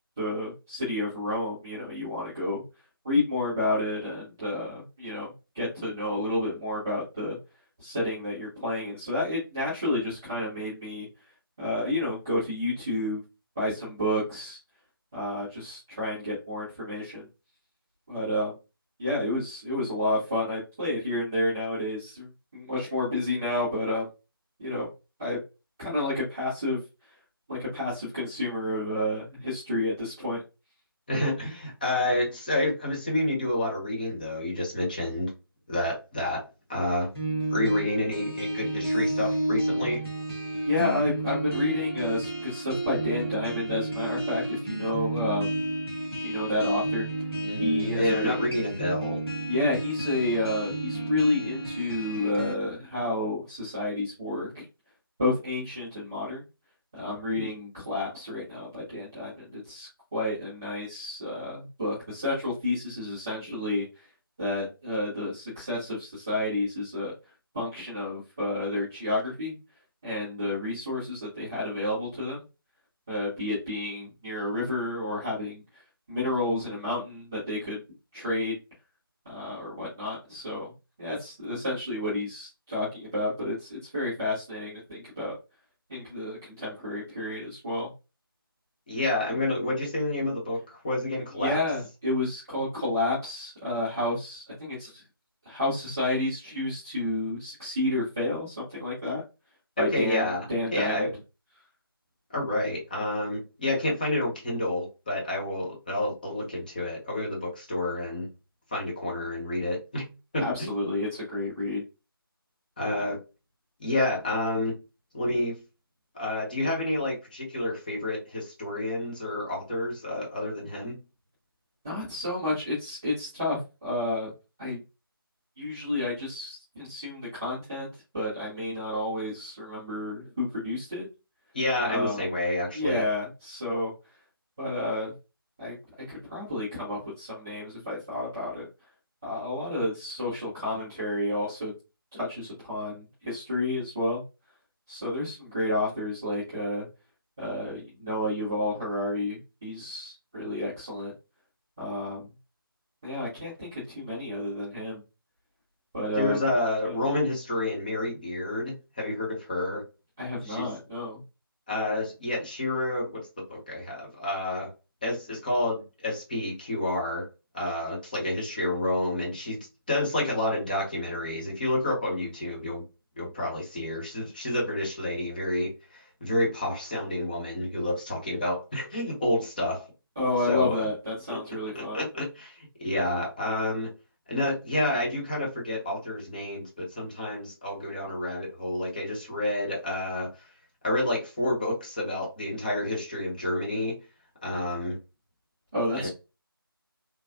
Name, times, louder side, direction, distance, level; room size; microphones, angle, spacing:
voice 1, 0.2-2.6 3.0-5.3 5.5-7.4 7.8-11.1 11.6-13.2 13.6-14.6 15.1-17.3 18.1-18.6 19.0-24.1 24.6-24.9 25.2-25.4 25.8-26.8 27.5-30.4 40.6-45.5 46.2-47.1 47.6-48.4 49.5-54.6 55.2-56.4 56.9-63.8 64.4-67.1 67.5-69.6 70.0-72.4 73.1-75.8 76.1-77.8 78.1-78.6 79.3-80.7 81.0-85.3 85.9-87.9 91.4-95.0 95.4-99.2 99.8-101.1 110.4-111.8 121.8-124.3 124.6-124.8 125.6-131.1 131.8-132.2 132.7-133.9 134.6-135.1 135.6-135.7 136.1-138.7 139.2-141.7 142.1-144.2 144.9-146.9 147.4-151.1 151.8-152.3 153.0-155.0 155.9-156.4 156.8-157.0 160.2-161.2 180.2-182.0 195.7-196.1, left 1 dB, 5° right, 0.4 m, -30 dB
voice 2, 31.1-35.3 35.7-36.4 36.7-37.1 37.5-40.0 47.4-49.2 57.4-57.5 88.9-91.6 99.8-101.1 102.3-108.3 108.7-110.0 110.3-110.7 112.8-113.2 113.8-114.8 115.1-115.6 116.1-121.0 131.5-133.0 156.1-159.8 160.4-160.7 161.7-164.7 165.0-167.3 167.5-172.8 173.2-179.9 180.5-180.9 181.3-181.4 181.7-183.9 184.3-190.3 190.8-194.0 194.4-195.0 196.0-196.1, left 1 dB, 25° left, 0.7 m, -29 dB
sound 1, 37.2-52.5, right 1 dB, 90° left, 1.3 m, -31 dB
3.3 x 2.2 x 2.3 m
figure-of-eight pair, 160°, 12 cm